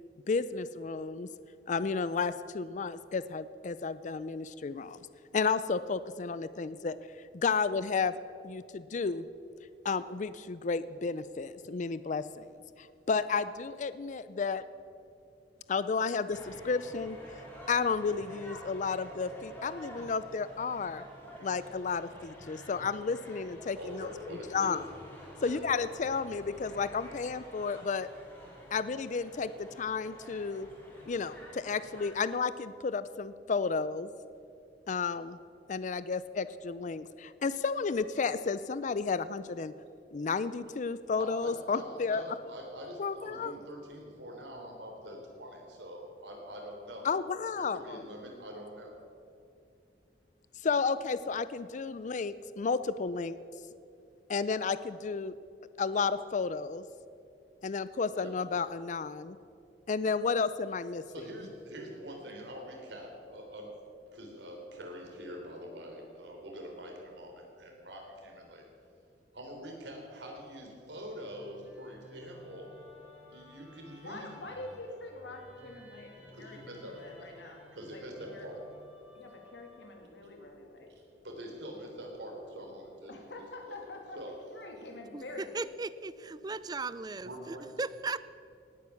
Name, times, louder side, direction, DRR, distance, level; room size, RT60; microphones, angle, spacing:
voice 1, 0.3-1.3 1.7-5.0 5.3-7.0 7.3-8.2 8.4-9.3 9.8-12.5 12.8-14.6 15.7-17.2 17.7-21.0 21.4-24.1 24.5-24.9 25.4-28.1 28.7-30.7 31.1-34.1 34.9-35.4 35.7-39.7 40.1-42.4 43.0-43.5 47.0-48.0 50.6-53.4 54.3-55.3 55.8-56.8 57.6-59.4 59.9-61.0, left 5 dB, 45° left, 15 dB, 0.4 m, -32 dB
sound 1, 16.3-32.1, equal, 10° left, 4.0 m, -50 dB
voice 2, 23.7-24.8 25.4-25.7 41.2-47.2 47.6-48.9 58.2-58.3 61.1-63.7 64.1-68.7 69.3-72.7 73.3-74.3 76.4-77.1 77.7-78.6 80.9-83.1 83.7-83.8 84.2-84.3 87.2-87.7, equal, 90° right, 1 dB, 3.7 m, -45 dB
Musical instrument, 71.1-80.3, left 2 dB, 10° right, 3.3 m, -56 dB
voice 3, 74.0-77.6 77.9-78.5 79.2-80.9 83.1-84.2 84.5-85.7, left 2 dB, 80° left, 2 dB, 2.8 m, -46 dB
voice 4, 85.1-88.2, right 3 dB, 25° right, 16 dB, 0.4 m, -37 dB
18.5 x 9.3 x 7.1 m, 2.6 s
head